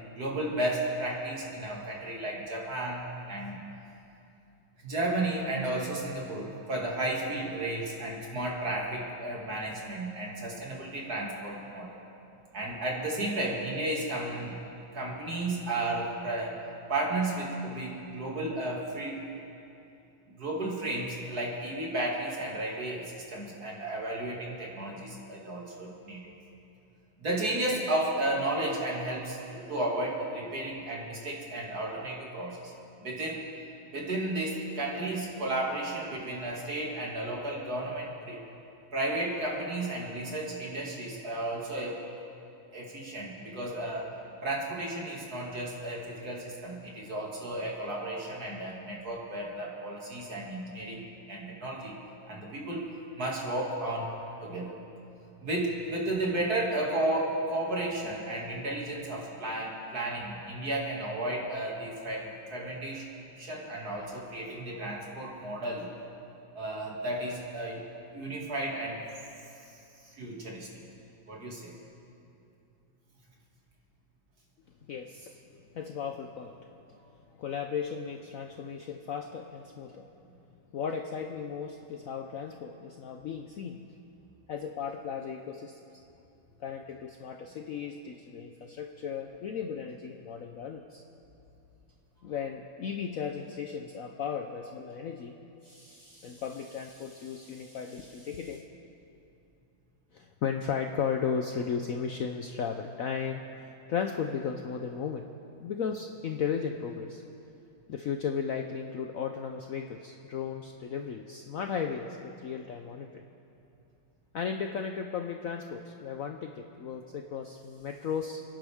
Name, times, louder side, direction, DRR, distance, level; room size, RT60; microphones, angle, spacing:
voice 1, 0.1-3.6 4.8-12.0 12.5-14.5 14.9-16.6 16.9-19.2 20.4-26.3 27.2-32.7 33.0-33.4 33.9-38.4 38.9-42.0 42.7-44.1 44.4-52.0 52.3-52.9 53.2-54.8 55.4-63.0 63.4-65.9 66.5-67.8 68.1-69.0 70.2-70.7 71.3-71.7, right 1 dB, 45° right, -3 dB, 2.8 m, -33 dB
voice 2, 74.9-75.4 75.7-77.0 77.4-80.1 80.7-83.8 84.5-85.8 86.6-91.0 92.2-95.4 95.6-98.6 100.1-105.3 105.6-107.2 107.9-113.2 114.3-118.4, left 6 dB, 90° left, 4 dB, 0.7 m, -35 dB
30.0 x 10.5 x 3.6 m, 2.7 s
omnidirectional pair, 2.3 m